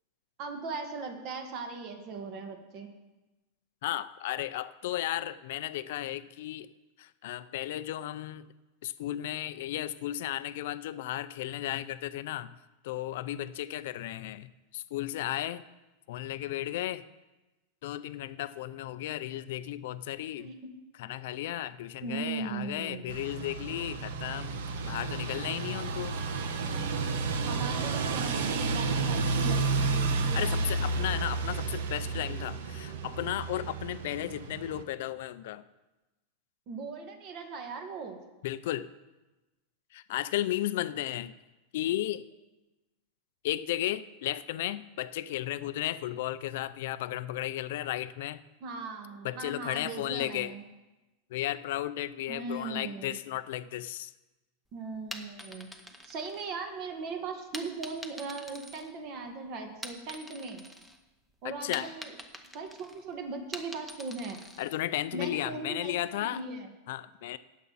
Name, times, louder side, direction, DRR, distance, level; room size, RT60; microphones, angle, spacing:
voice 1, 0.4-2.9 20.4-20.7 22.0-23.2 27.4-30.7 36.7-38.2 48.6-50.6 52.3-53.2 54.7-55.7 56.0-60.6 61.4-62.2 62.5-64.4 65.1-66.7, right 4 dB, 40° right, 4 dB, 1.8 m, -39 dB
voice 2, 3.8-6.7 7.0-8.5 8.8-12.5 12.8-15.6 16.1-17.0 17.8-20.5 21.0-24.5 24.9-26.2 30.3-35.6 38.4-38.9 39.9-41.3 41.7-42.3 43.4-48.4 49.2-50.5 51.3-54.1 61.4-61.9 64.6-66.4 66.9-67.4, left 14 dB, 65° left, 14 dB, 0.5 m, -34 dB
sound 1, 23.1-34.8, right 3 dB, 80° right, 1.1 m, -31 dB
sound 2, 54.9-56.9 57.5-59.3 59.7-61.0 61.3-64.7, equal, 5° right, 0.9 m, -45 dB
18.0 x 7.1 x 4.2 m, 1.1 s
supercardioid pair, 155°, 0 cm